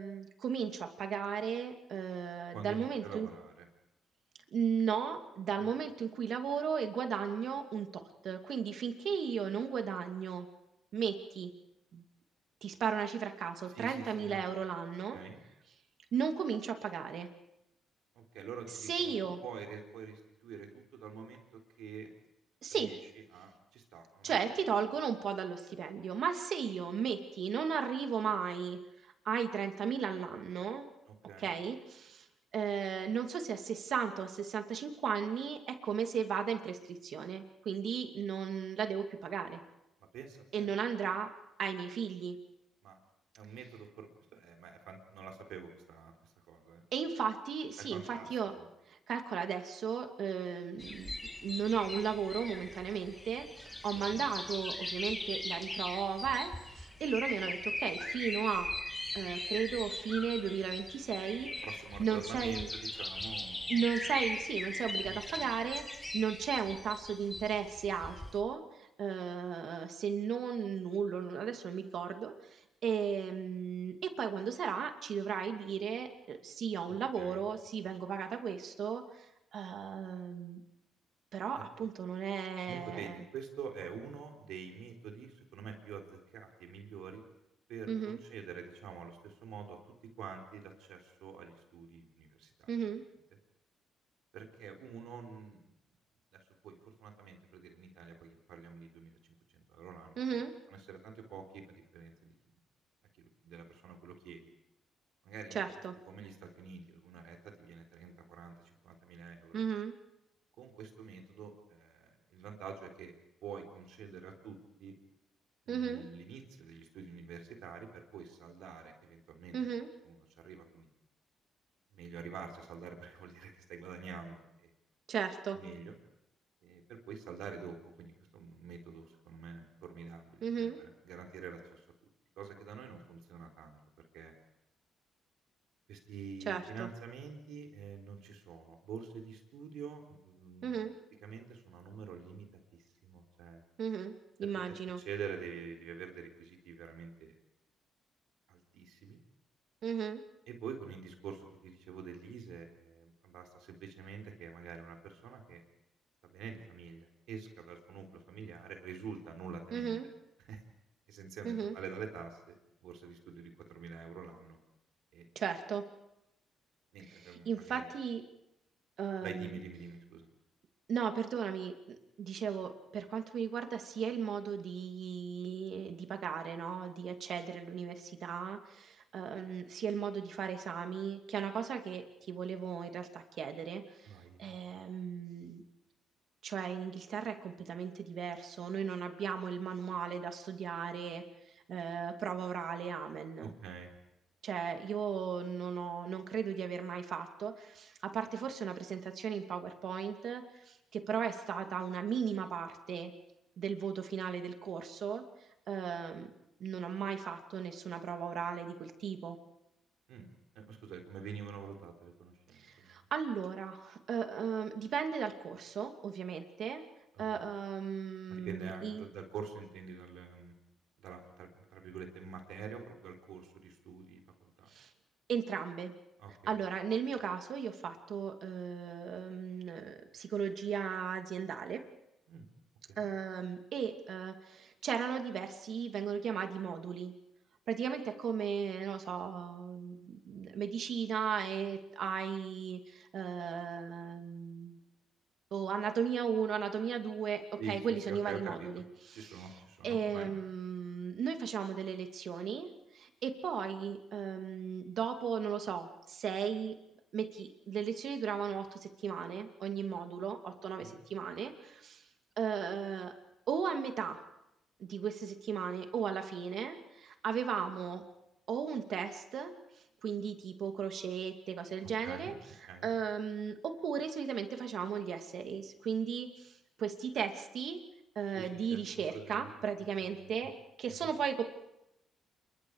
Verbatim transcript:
mhmm, comincio a pagare, uhm, Quando dal inizio a momento in lavorare. No, dal Mh. momento in cui lavoro e guadagno un tot. Quindi finché io non guadagno, metti, ti sparo una cifra a caso, Sì, sì, sì, trentamila euro l'anno, okay. non comincio a pagare. Okay, loro ti Se dicono: "Tu io puoi re puoi restituire tutto dal momento che Sì. riesci a" ci sta, Cioè ti okay. tolgono un po' dallo stipendio. Ma se io, metti, non arrivo mai ai trentamila all'anno, Okay. okay, ehm, non so se a sessanta o a sessantacinque anni è come se vada in prescrizione, quindi non la devo più pagare Ma pensa e te. non andrà ai miei figli. Ma è un metodo per questo è ma è fan non la sapevo questa questa cosa, eh. E infatti È sì, infatti io fantastico. calcola adesso, uhm, non ho un lavoro momentaneamente, ho mandato ovviamente la riprova, eh, e loro mi hanno detto: "Okay, fino a, uhm, credo fine duemilaventisei Prossimo non sei aggiornamento diciamo non sei sì, non sei obbligato a pagare, non c'è un tasso di interesse alto, uhm, se non nullo, n adesso non mi ricordo, ehm, e poi quando sarà ci dovrai dire: "Uhm, sì ho un Okay. lavoro, sì vengo pagata questo", uhm, però Senti, appunto non comunque vedi, è questo è uno dei metodi, secondo me, più azzeccati e migliori per Mh-mh. concedere, diciamo, allo stesso modo a tutti quanti l'accesso agli studi universitari, Mh-mh. ovviamente. Perché uno, mhmm, adesso poi fortunatamente per dire in Italia poi parliamo di duemilacinquecento euro l'anno, che Mh-mh. possono essere tanti o pochi a differenza di a chi lo della persona a cui lo chiedi. Magari in Certo. posti come gli Stati Uniti dove una retta ti viene trenta, quaranta, cinquantamila euro. Mh-mh. Con questo metodo, ehm, il vantaggio è che puoi concedere a tutti Mh-mh. l'inizio degli studi universitari per poi saldare eventualmente, Mh-mh. se uno ci arriva, quindi meglio arrivarci a saldare perché vuol dire che stai guadagnando e Certo. meglio, e per poi saldare dopo. Quindi questo è un metodo secondo me formidabile Mh-mh. per garantire l'accesso a tutti, cosa che da noi non funziona tanto perché questi Certo. finanziamenti, ehm, non ci sono. Borse di studio, mhmm, Mh-mh. praticamente sono a numero limitatissimo, cioè Mh-mh. per poterci Immagino. accedere devi devi avere dei requisiti veramente altissimi. Mh-mh. E poi con il discorso che ti dicevo dell'ISEE, ehm, basta semplicemente che magari una persona che sta bene di famiglia, esca dal suo nucleo familiare, risulta nullatenente, Mh-mh. esenzione Mh-mh. totale dalle tasse, borsa di studio di quattromila euro l'anno e Certo. mentre per magari Infatti, Vai dimmi, uhm dimmi, dimmi scusa. No perdonami, mhmm, dicevo per quanto mi riguarda sia il modo di di pagare, no, di accedere all'università, uhm, sia il modo di fare esami, che è una cosa che ti volevo in realtà chiedere, Vai, dimmi. ehm, cioè in Inghilterra è completamente diverso. Noi non abbiamo il manuale da studiare, ehm, prova orale, amen. Okay. ceh io non ho non credo di aver mai fatto, a parte forse una presentazione in PowerPoint, che però è stata una minima parte del voto finale del corso, uhm, non ho mai fatto nessuna prova orale di quel tipo. Mh, e poi scusa, e come venivano valutate le conoscenze? Allora, uhm, uhm, dipende dal corso ovviamente, uhm, Ah-ah. Ma dipende uhm, a dal i dal corso intendi dal mhmm, dalla tra tra virgolette "materia" o proprio dal corso di studi, facoltà? Entrambe. Okay. Allora, nel mio caso io ho fatto, uhm, psicologia aziendale, Mh, okay. uhm, e, uhm, c'erano diversi vengono chiamati moduli. Praticamente è come, non lo so, mhmm, medicina e hai, uhm, boh, anatomia uno, anatomia due, Sì, okay, sì, quelli sì, sono i okay, ho vari moduli. capito. Ci sono, ci sono, vai. Ehm, noi facevamo delle lezioni e poi, uhm, dopo, non lo so, sei metti le lezioni duravano otto settimane, ogni modulo, otto, nove Mh. settimane, uhm, o a metà di queste settimane o alla fine avevamo o un test, quindi tipo crocette, cose del genere, Okay, okay. uhm, oppure solitamente facevamo gli essays, quindi questi testi, Sì, uhm, sì, di sì, ho ricerca presente, ho presente. praticamente, che Sì, sì, sono sì. poi co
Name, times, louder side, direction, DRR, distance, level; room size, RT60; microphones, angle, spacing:
voice 1, 0.0-3.3 4.5-10.5 10.9-11.5 11.9-12.0 12.6-15.2 16.1-17.3 18.9-19.4 22.6-22.9 24.2-30.8 31.4-32.3 32.5-39.6 40.5-41.3 41.6-42.4 46.9-48.5 48.9-58.7 59.1-61.5 62.0-62.7 63.7-79.3 79.5-80.6 81.3-83.2 87.9-88.2 92.7-93.0 100.2-100.5 105.5-105.9 109.5-109.9 115.7-116.0 119.5-119.9 125.1-125.6 130.4-130.8 136.5-136.9 140.6-140.9 143.8-144.1 144.4-145.0 149.8-150.2 159.7-160.0 161.4-161.7 165.3-165.8 167.5-168.2 169.0-169.6 170.9-184.1 184.4-185.6 186.4-191.2 191.7-193.5 194.4-203.1 203.6-205.2 205.7-206.3 206.6-209.4 212.6-216.8 217.2-219.1 224.7-224.9 225.3-225.9 226.5-231.8 233.0-237.1 237.7-244.8 245.5-247.4 247.7-248.8 249.1-249.4 249.8-256.8 257.1-262.0 262.4-263.1 263.5-264.2 264.8-268.0 268.5-269.5 270.0-272.3 272.8-276.5 276.8-277.8 278.2-281.4, right 7 dB, 65° right, 5 dB, 2.7 m, -36 dB
voice 2, 2.5-3.7 5.6-5.8 13.7-14.5 15.1-15.4 18.1-19.1 19.4-22.1 22.7-23.0 23.3-24.9 31.1-31.6 40.1-40.7 42.8-43.0 43.4-46.8 47.8-48.3 48.5-48.7 53.9-54.2 61.4-63.8 65.0-65.4 77.2-77.4 77.8-77.9 81.5-81.9 82.7-87.2 87.7-92.9 94.3-95.7 96.3-99.2 99.5-100.4 100.7-102.3 103.4-104.5 105.2-105.8 106.1-109.6 110.6-113.1 113.4-114.9 115.7-119.6 120.0-120.9 121.9-124.7 125.5-125.9 126.6-131.8 132.4-134.3 135.9-140.8 141.2-142.5 142.7-143.6 144.4-147.4 148.5-149.2 150.5-155.6 156.2-160.0 160.4-160.6 161.1-162.5 162.8-164.6 165.1-165.3 166.9-167.9 169.2-170.3 184.0-184.5 193.4-193.9 210.1-210.3 210.5-213.0 217.1-217.5 218.3-220.6 221.0-224.7 226.2-226.6 232.3-232.5 232.9-233.1 247.6-248.9 249.1-250.4 260.8-261.0 271.8-272.3 272.7-272.9 278.3-279.5 280.0-280.3 280.9-281.1, right 6 dB, 85° right, 2 dB, 4.1 m, -47 dB
sound 1, 50.8-68.4, left 1 dB, 10° left, 2.0 m, -40 dB
28.0 x 24.0 x 5.0 m, 0.86 s
cardioid pair, 90°, 0 cm